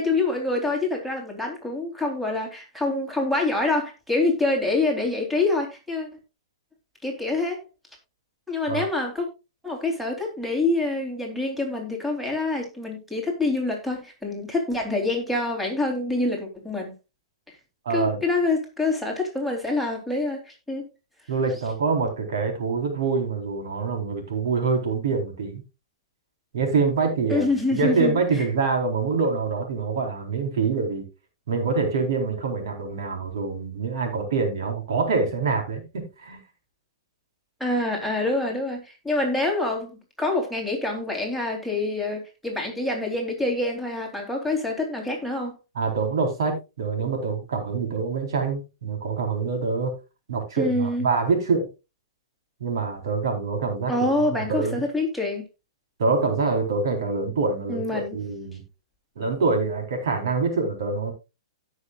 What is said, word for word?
chung với mọi người thôi, chứ thật ra là mình đánh cũng không gọi là không không quá giỏi đâu, kiểu như chơi để để giải trí thôi, chứ kiểu kiểu thế. Nhưng mà nếu Ờ. mà có một cái sở thích để ờ, dành riêng cho mình thì có vẻ đó là mình chỉ thích đi du lịch thôi, mình thích dành thời gian cho bản thân đi du lịch một mình. Cái, Ờ, cái đó cái, cái sở thích của mình sẽ là hợp lý thôi. Ừ. du lịch nó có một cái cái thú rất vui, mặc dù nó là một cái thú vui hơi tốn tiền một tí. Genshin Impact thì ờ, Genshin Impact thì thực ra ở một mức độ nào đó thì nó gọi là miễn phí, bởi vì mình có thể chơi game mình không phải nạp đồng nào, dù những ai có tiền thì họ có thể sẽ nạp đấy. À, à đúng rồi đúng rồi, nhưng mà nếu mà có một ngày nghỉ trọn vẹn ha thì ờ, thì bạn chỉ dành thời gian để chơi game thôi ha, bạn có cái sở thích nào khác nữa không? À, tớ cũng đọc sách, rồi nếu mà tớ có cảm hứng thì tớ cũng vẽ tranh, nếu có cảm hứng nữa tớ đọc truyện và, Ừ. và viết truyện. Nhưng mà tớ cảm có cảm giác là Ồ, bạn tớ có sở thích viết truyện. tớ có cảm giác là tớ càng càng lớn tuổi mà Ừ, lớn tuổi mình thì lớn tuổi thì cái khả năng viết truyện của tớ nó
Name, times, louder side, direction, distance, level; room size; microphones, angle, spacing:
voice 1, 0.0-6.1 7.0-7.6 8.5-9.3 9.6-16.9 17.9-20.9 27.3-28.2 37.6-45.5 50.6-51.1 53.9-55.4 57.7-58.2, left 2 dB, ahead, 3.3 m, -26 dB
voice 2, 17.8-18.2 21.3-25.6 26.5-31.0 31.5-36.4 45.8-49.9 50.3-51.7 52.6-53.9 54.2-54.8 56.0-58.6 59.2-61.1, right 4 dB, 65° right, 4.1 m, -25 dB
17.0 x 6.4 x 2.5 m
hypercardioid pair, 115°, 3 cm